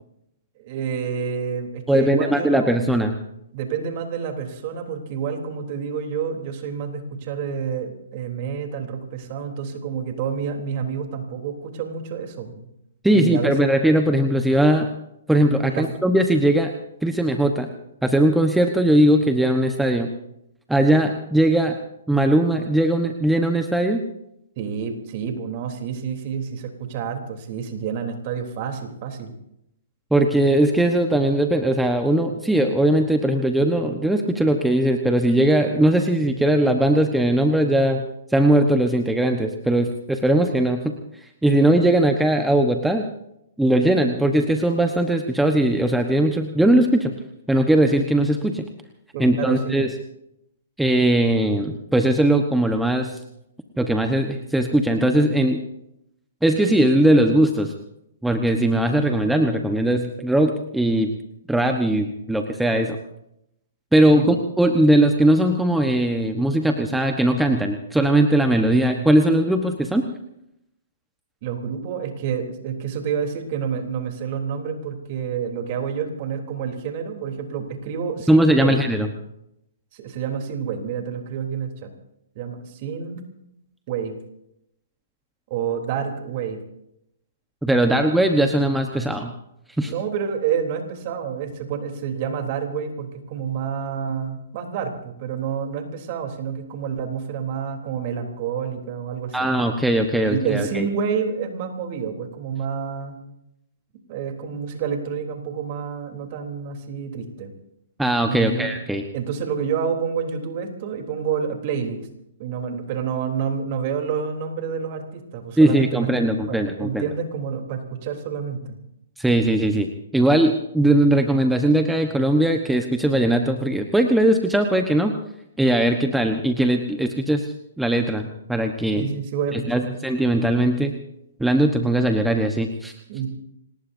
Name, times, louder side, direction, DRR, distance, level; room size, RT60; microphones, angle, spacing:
voice 1, 0.6-2.7 3.5-12.7 13.1-13.8 15.6-15.9 24.6-29.3 49.1-49.9 64.1-64.3 71.4-78.8 79.9-81.9 82.4-83.2 83.9-84.2 85.5-86.6 87.9-88.0 89.9-99.5 100.2-103.2 104.1-107.5 108.2-108.7 109.1-112.1 112.4-118.8 128.9-130.0 133.1-133.3, right 7 dB, 45° right, 3 dB, 3.5 m, -28 dB
voice 2, 1.9-3.2 13.0-14.9 15.3-16.7 17.0-17.7 18.0-20.1 20.7-21.8 22.1-24.0 30.1-38.0 38.3-40.9 41.4-43.0 43.6-47.1 47.5-48.6 49.2-49.9 50.8-53.2 53.8-55.6 56.4-57.7 58.2-61.1 61.5-63.0 63.9-70.0 78.3-79.1 87.6-89.3 89.8-89.9 99.3-100.8 108.0-109.0 115.6-117.1 119.2-125.1 125.6-129.0 129.5-130.9 131.4-132.9, right 1 dB, 5° right, 4 dB, 1.2 m, -19 dB
26.5 x 19.5 x 2.7 m, 0.79 s
hypercardioid pair, 135°, 0 cm